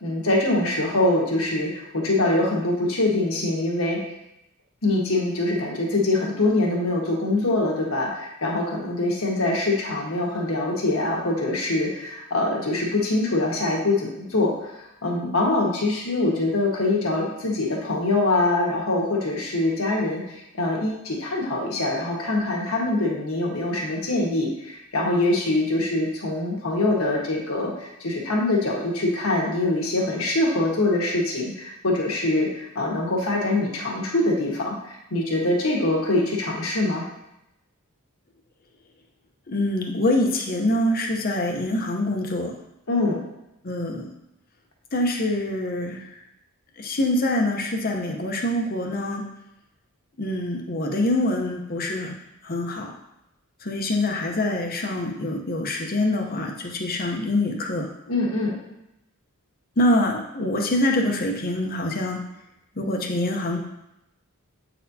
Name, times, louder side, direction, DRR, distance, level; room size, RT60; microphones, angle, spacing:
voice 1, 0.0-4.0 4.8-37.0 42.9-43.2 58.1-58.6, left 2 dB, 70° left, -2 dB, 1.4 m, -24 dB
voice 2, 39.5-42.5 43.6-44.1 44.9-46.1 46.8-49.3 50.2-52.1 52.4-52.9 53.6-57.9 59.8-62.2 62.8-63.6, left 1 dB, 40° left, 1 dB, 0.8 m, -25 dB
8.0 x 4.2 x 2.8 m, 0.87 s
head